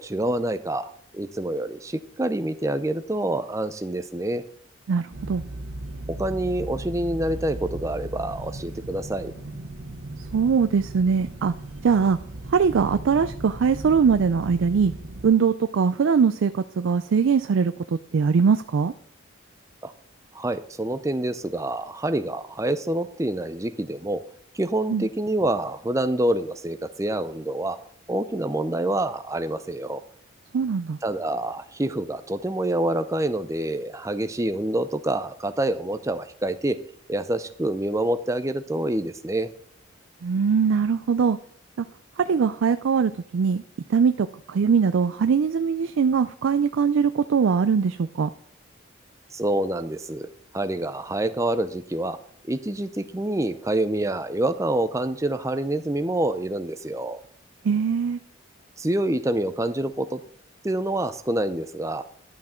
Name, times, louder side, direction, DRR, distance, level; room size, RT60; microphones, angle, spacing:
voice 1, 0.0-4.4 6.2-9.3 19.8-19.9 20.3-24.2 24.5-27.8 28.1-30.0 31.0-36.8 37.1-39.5 49.3-50.3 50.5-52.2 52.5-57.2 58.8-60.2 60.6-62.0, right 1 dB, 15° right, 11 dB, 0.5 m, -27 dB
voice 2, 4.9-5.4 10.3-11.5 11.8-12.2 12.5-14.9 15.2-18.9 24.9-25.1 30.5-31.0 40.2-41.4 41.8-41.9 42.2-43.6 43.9-48.3 57.6-58.2, right 6 dB, 75° right, 12 dB, 0.4 m, -21 dB
sound 1, 5.1-15.3, right 1 dB, 90° right, 1.3 m, -37 dB
11.0 x 6.0 x 4.3 m, 0.64 s
head